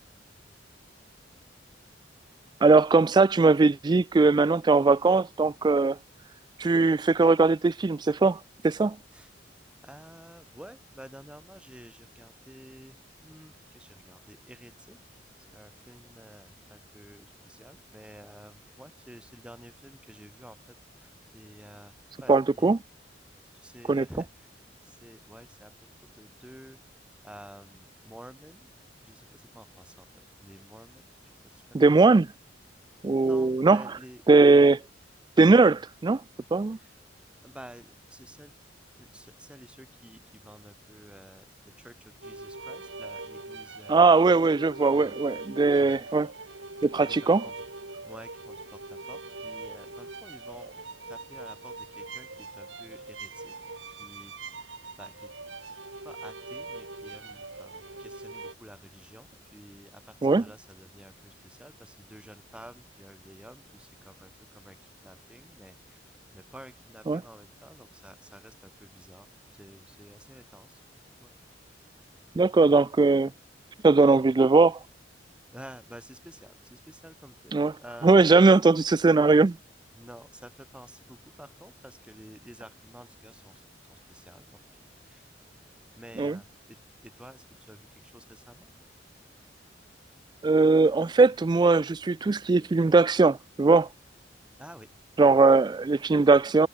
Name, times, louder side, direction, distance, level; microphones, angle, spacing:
voice 1, 2.6-6.0 6.6-9.0 22.3-22.8 23.9-24.1 31.7-32.3 33.0-33.8 34.3-34.8 35.4-36.2 36.5-36.8 43.9-46.3 46.8-47.4 60.2-60.4 67.1-67.2 72.4-73.3 73.8-74.8 77.5-77.7 78.0-79.6 86.2-86.4 90.4-93.9 95.2-96.7, right 3 dB, 25° right, 0.3 m, -20 dB
voice 2, 9.8-15.0 15.4-22.8 23.6-24.5 24.8-25.7 26.0-26.8 27.2-28.7 29.0-30.1 30.4-31.1 31.4-31.9 33.1-34.2 34.5-34.7 36.8-37.0 37.4-38.5 39.0-44.1 44.9-45.1 45.7-46.2 47.0-47.6 48.0-50.7 51.1-53.5 53.9-55.3 56.0-66.1 66.3-70.8 71.2-71.3 75.5-78.2 78.5-78.7 79.9-83.6 83.9-88.7 94.6-94.9, equal, 5° right, 5.1 m, -50 dB
sound 1, 42.2-58.5, right 3 dB, 80° right, 5.6 m, -42 dB
head